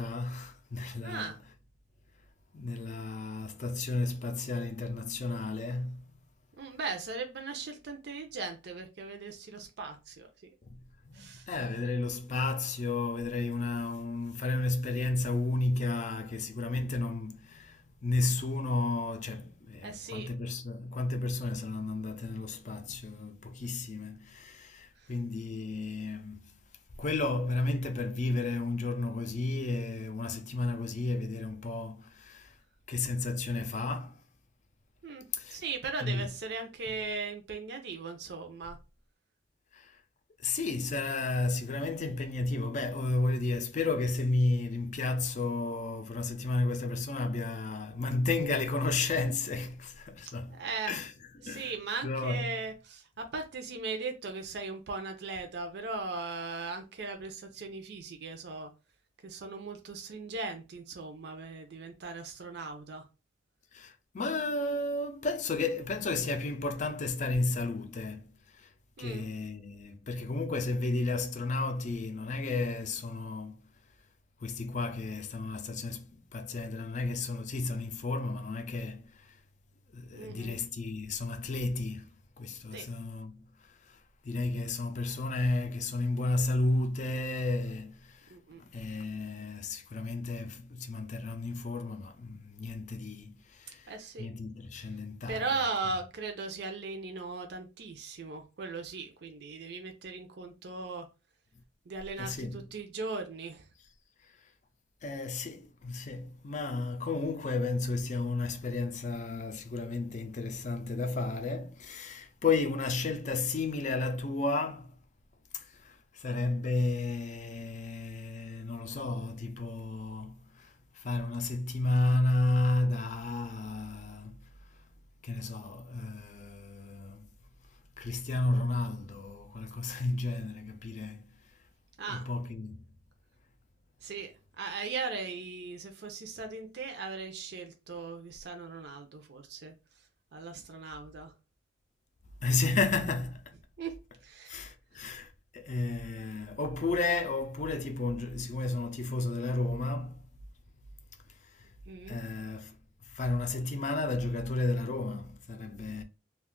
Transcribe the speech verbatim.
nella, ah. nella stazione spaziale internazionale. Beh, sarebbe una scelta intelligente perché vedessi lo spazio, sì. Eh, vedrei lo spazio, vedrei una, un, fare un'esperienza unica che sicuramente non nessuno, cioè eh, Eh quante sì. persone, quante persone saranno andate nello spazio? Pochissime. Quindi quello veramente per vivere un giorno così, e una settimana così e vedere un po' che sensazione fa. Mm, sì, però deve E- essere anche impegnativo, insomma. Sì, sarà sicuramente impegnativo. Beh, oh, voglio dire, spero che se mi rimpiazzo per una settimana di questa persona abbia, mantenga le conoscenze. Eh, sì, ma Però, anche, a parte sì, mi hai detto che sei un po' un atleta, però eh, anche le prestazioni fisiche so che sono molto stringenti, insomma, per diventare astronauta. ma penso che, penso che sia più importante stare in salute, Mm, che- perché comunque se vedi gli astronauti non è che sono questi qua che stanno alla stazione spaziale, non è che sono, sì, sono in forma, ma non è che eh, mhm, diresti sono atleti, questo, sì. sono- direi che sono persone che sono in buona salute e, Mm, mm. e sicuramente f- si manterranno in forma, ma mm, niente di, Eh sì. niente di trascendentale, ecco. Però credo si allenino tantissimo, quello sì, quindi devi mettere in conto di Eh allenarti sì. tutti i giorni. Eh, sì, sì, ma comunque penso che sia un'esperienza sicuramente interessante da fare. Poi una scelta simile alla tua sarebbe, non lo so, tipo fare una settimana da, che ne so, eh, Cristiano Ronaldo o qualcosa del genere, capire un Ah, po' che... sì, Ah, io avrei, se fossi stato in te, avrei scelto Cristiano Ronaldo forse, all'astronauta. Sì. Eh, oppure, oppure tipo, un gio- siccome sono tifoso della Roma, Mm. eh, f- fare una settimana da giocatore della Roma sarebbe...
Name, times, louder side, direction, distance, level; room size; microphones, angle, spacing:
voice 1, 0.0-1.3 2.5-6.0 10.7-26.5 27.0-32.6 32.9-34.2 35.3-35.6 36.0-36.3 39.7-40.0 40.4-50.6 50.9-51.7 52.0-52.6 63.7-68.7 69.0-73.6 74.4-79.3 79.9-82.1 82.4-84.0 84.2-95.5 102.2-102.7 105.0-114.9 115.5-124.5 125.2-127.3 128.0-131.4 132.0-132.8 142.4-143.4 144.5-150.3 151.5-151.7 152.1-152.8 153.1-156.0, left 3 dB, 40° left, 0.4 m, -33 dB
voice 2, 1.0-1.4 6.6-10.3 11.1-11.5 19.8-20.3 25.0-25.1 35.0-38.8 50.6-51.0 51.4-58.7 59.2-63.0 69.0-69.3 80.1-80.6 82.7-82.9 88.3-88.6 93.9-94.3 95.3-101.1 101.9-103.6 132.0-132.3 134.0-139.7 140.3-141.3 143.8-144.6 144.9-145.0 151.9-152.2, right 4 dB, 65° right, 0.5 m, -38 dB
2.4 x 2.3 x 3.6 m
head